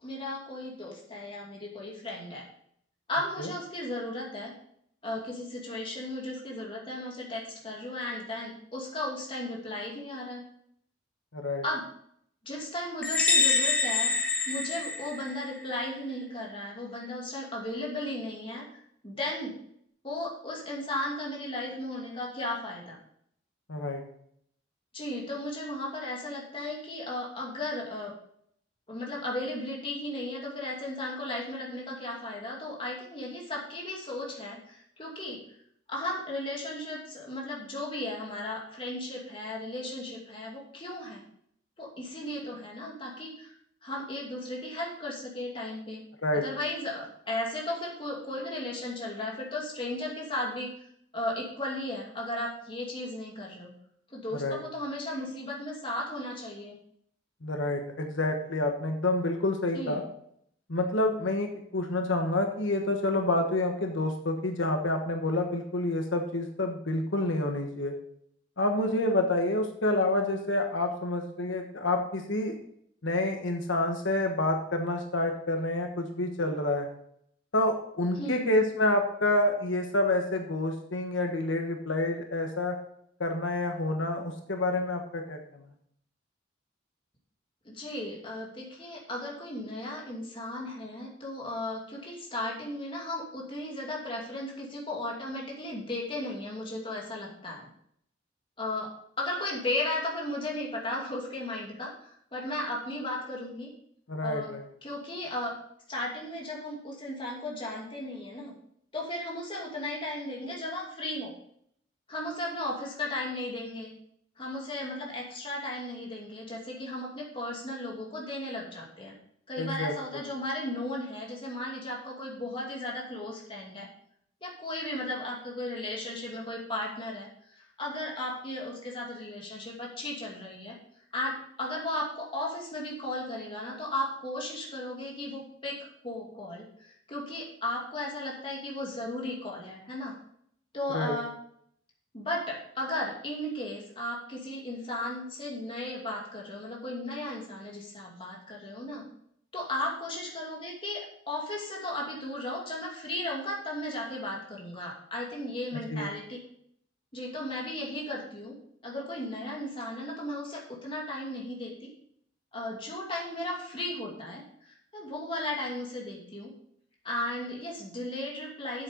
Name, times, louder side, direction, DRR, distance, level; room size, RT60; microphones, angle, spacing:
voice 1, 0.0-2.4 3.1-4.5 5.0-10.4 11.6-11.8 12.4-14.1 14.5-19.5 20.0-23.0 24.9-28.1 28.9-35.4 35.9-41.2 41.8-43.5 43.8-46.0 46.3-50.7 51.1-53.7 54.1-56.8 59.7-60.0 78.2-78.7 87.6-97.7 98.6-98.9 99.2-103.7 104.2-104.5 104.8-105.6 105.9-108.5 108.9-111.3 112.1-113.9 114.4-119.1 119.5-123.9 124.4-130.8 131.1-140.1 140.7-141.3 142.1-149.0 149.5-156.4 157.1-158.5 158.8-161.9 162.5-166.5 167.0-168.8, left 1 dB, 25° left, -2 dB, 2.5 m, -35 dB
voice 2, 11.3-11.6 23.7-24.0 46.2-46.4 54.4-54.6 57.4-60.0 60.7-67.9 68.6-72.5 73.0-76.9 77.5-82.7 83.2-85.4 104.1-104.6 119.6-119.9 140.9-141.1 155.9-156.1, left 2 dB, 85° left, 4 dB, 1.3 m, -28 dB
sound 1, 13.0-15.6, left 4 dB, 5° left, 1.2 m, -26 dB
8.7 x 7.7 x 5.1 m, 0.67 s
head